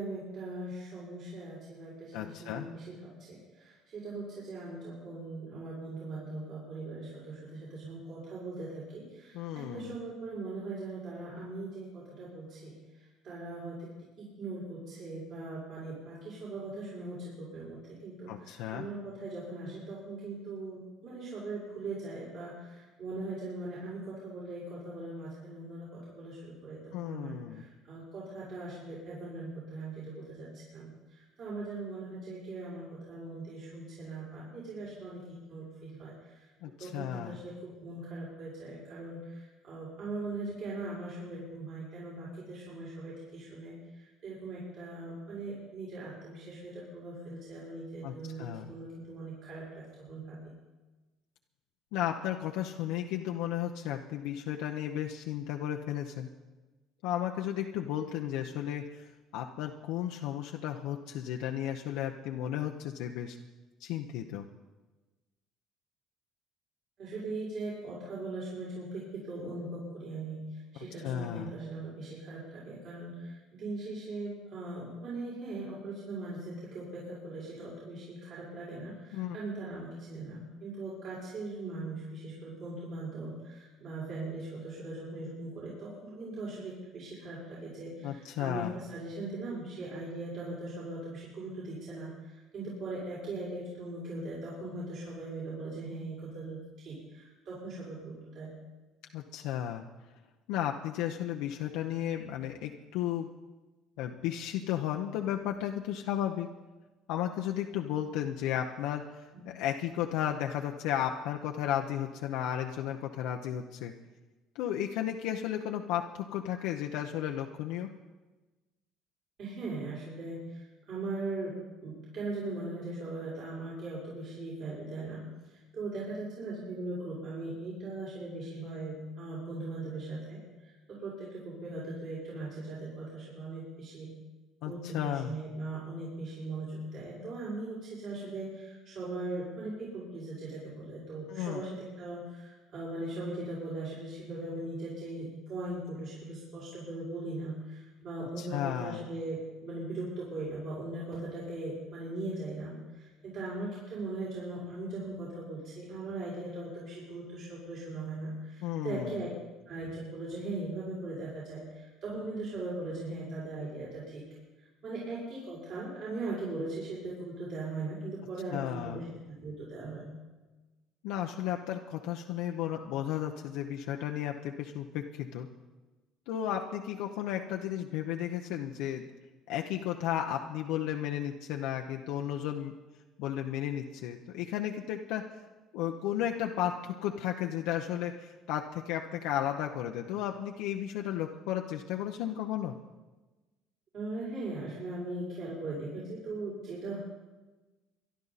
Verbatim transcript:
আমি একটা সমস্যায় আছি বা একটা জিনিস আচ্ছা, নিয়ে বেশি ভাবছি। সেটা হচ্ছে যে আমি যখন আমার বন্ধু-বান্ধব বা পরিবারের সদস্যদের সাথে যখন কথা বলতে থাকি, হুম, একটা সময় পরে মনে হয় যেন তারা আমি যে কথাটা বলছি, তারা হয়তো একটু ইগনোর করছে বা মানে বাকি সবার কথা শোনা হচ্ছে গ্রুপের মধ্যে। কিন্তু আচ্ছা, আমার কথায় যখন আসে তখন কিন্তু মানে সবাই ভুলে যায় বা মনে হয় যেন মানে আমি কথা বলে কথা বলার মাঝখানে অন্যরা কথা বলা শুরু করে। তখন আমার হুম, আ কথাটা আসলে abandon করতে হয় আমি যেটা বলতে চাচ্ছিলাম। তো আমার যেন মনে হয় যে কেউ আমার কথা মন দিয়ে শুনছে না বা নিজেকে আসলে অনেক ignored ফিল হয়। তো আচ্ছা, তখন কিন্তু আসলে খুব মন খারাপ হয়ে যায়। কারণ আ আমার মনে হয় যে কেন আমার সময় এরকম হয়? কেন বাকিদের সময় সবাই ঠিকই শোনে? তো এরকম একটা মানে নিজের আত্মবিশ্বাসেও এটা প্রভাব ফেলছে। আবার নিজের আচ্ছা। দৈনন্দিন জীবনেও কিন্তু অনেক খারাপ লাগে যখন ভাবি। না আপনার কথা শুনেই কিন্তু মনে হচ্ছে আপনি বিষয়টা নিয়ে বেশ চিন্তা করে ফেলেছেন। তো আমাকে যদি একটু বলতেন যে আসলে আপনার কোন সমস্যাটা হচ্ছে যেটা নিয়ে আসলে আপনি মনে হচ্ছে যে বেশ চিন্তিত? আসলে এই যে কথা বলার সময় যে উপেক্ষিত অনুভব করি আমি, সেটার আচ্ছা, জন্য কিন্তু আসলে আমার বেশি খারাপ লাগে। কারণ দিন শেষে আ মানে হ্যাঁ, অপরিচিত মানুষদের থেকে উপেক্ষা করলে সেটা অত বেশি খারাপ লাগে না। হুম, কারণ তারা আমাকে চেনে না। কিন্তু কাছের মানুষ বিশেষ করে বন্ধু-বান্ধব বা ফ্যামিলির সদস্যরা যখন এরকম করে তখন কিন্তু আসলে একটু বেশি খারাপ লাগে যে আচ্ছা, আমি একটা সাজেশন দিলাম, সে আইডিয়াটা হয়তো সবাই অত বেশি গুরুত্ব দিচ্ছে না। কিন্তু পরে একই আইডিয়া যদি অন্য কেউ দেয় তখন হয়তো সবাই মিলে বলে যে, "হ্যাঁ, এই কথাটা তো ঠিক।" তখন সবাই গুরুত্ব দেয়। আচ্ছা। না আপনি যে আসলে বিষয়টা নিয়ে মানে একটু আ বিস্মিত হন তো ব্যাপারটা কিন্তু স্বাভাবিক। আমাকে যদি একটু বলতেন যে আপনার এ একই কথা দেখা যাচ্ছে আপনার কথায় রাজি হচ্ছে না, আরেকজনের কথায় রাজি হচ্ছে। তো এখানে কি আসলে কোনো পার্থক্য থাকে যেটা আসলে লক্ষণীয়? হ্যাঁ, আসলে আমার উম কেন জানি মনে হয় যে সবাই হয়তো আমাকে অত বেশি ভ্যালু দেয় না। তো দেখা যাচ্ছে না যে বিভিন্ন গ্রুপ আমি এটা আসলে বেশি হয় আ বন্ধু-বান্ধবের সাথে। তো প্রত্যেকটা গ্রুপে হয়তো দুই এক জন আছে যাদের কথা আসলে অনেক বেশি গুরুত্ব আচ্ছা, দিয়ে শোনে বা অনেক বেশি মনোযোগ দেয়। তো আমি হচ্ছে যে আসলে সবার মানে পিপল প্লিজার যেটাকে বলে। তো হুম, সবার সাথে একটা আ মানে সবাই যেটা বলে আসলে সেভাবে আমি নিজের যেই পয়েন্ট গুলো সেগুলো স্পষ্টভাবে বলি না। বা অন্য আচ্ছা, কথা আসলে মানে বিরক্ত করি না বা অন্যের কথাটাকে মানে নিয়ে যাই না। কিন্তু আমার ক্ষেত্রে মনে হয় যেন আমি যখন কথা বলছি, আমার আইডিয়াটা অত বেশি গুরুত্ব সহকারে শোনা হয় না। তো হুম, একই আইডিয়া আরেকজন বলল যে, "হ্যাঁ, এভাবে করে দেখা যায়।" তখন কিন্তু সবাই বলে যে, "হ্যাঁ, তাদের আইডিয়াটা ঠিক।" মানে একই কথা আমিও আগে বলেছি সেটাতে গুরুত্ব দেওয়া হয় না। কিন্তু পরে আচ্ছা। আরেকজন বললে সেটাতে গুরুত্ব দেওয়া হয়। না আসলে আপনার কথা শুনেই বরা বোঝা যাচ্ছে যে বিষয়টা নিয়ে আপনি বেশ উপেক্ষিত। তো আপনি কি কখনো একটা জিনিস ভেবে দেখেছেন যে একই কথা আপনি বললে মেনে নিচ্ছে না কিন্তু অন্যজন বললে মেনে নিচ্ছে। তো এখানে কিন্তু একটা ও কোনো একটা পার্থক্য থাকে যেটা আসলে তার থেকে আপনাকে আলাদা করে দেয়। তো আপনি কি এই বিষয়টা লক্ষ্য করার চেষ্টা করেছেন কখনো? আ হ্যাঁ, আসলে আমি খেয়াল করে দেখেছি। তো যেটা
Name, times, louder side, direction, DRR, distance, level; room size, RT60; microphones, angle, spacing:
voice 1, 0.0-36.5 36.8-50.5 67.0-98.5 109.3-109.4 119.4-125.2 125.7-134.1 134.6-159.3 159.7-164.2 164.8-170.1 193.9-197.0, right 2 dB, 55° right, -8 dB, 6.2 m, -40 dB
voice 2, 2.1-2.7 9.3-10.0 18.3-18.9 26.9-27.6 36.6-37.4 48.0-48.7 51.9-56.3 57.0-63.4 63.8-64.5 71.0-71.5 79.1-79.4 88.0-88.7 99.1-99.8 100.5-103.3 104.0-106.5 107.1-113.9 114.5-118.0 134.6-135.3 141.3-141.6 148.4-149.0 158.6-159.3 168.5-169.0 171.0-175.5 176.3-179.0 179.5-182.8 183.2-185.4 185.7-192.7, left 11 dB, 80° left, 2 dB, 0.8 m, -34 dB
23.5 x 11.5 x 4.1 m, 1.2 s
cardioid pair, 115°, 0 cm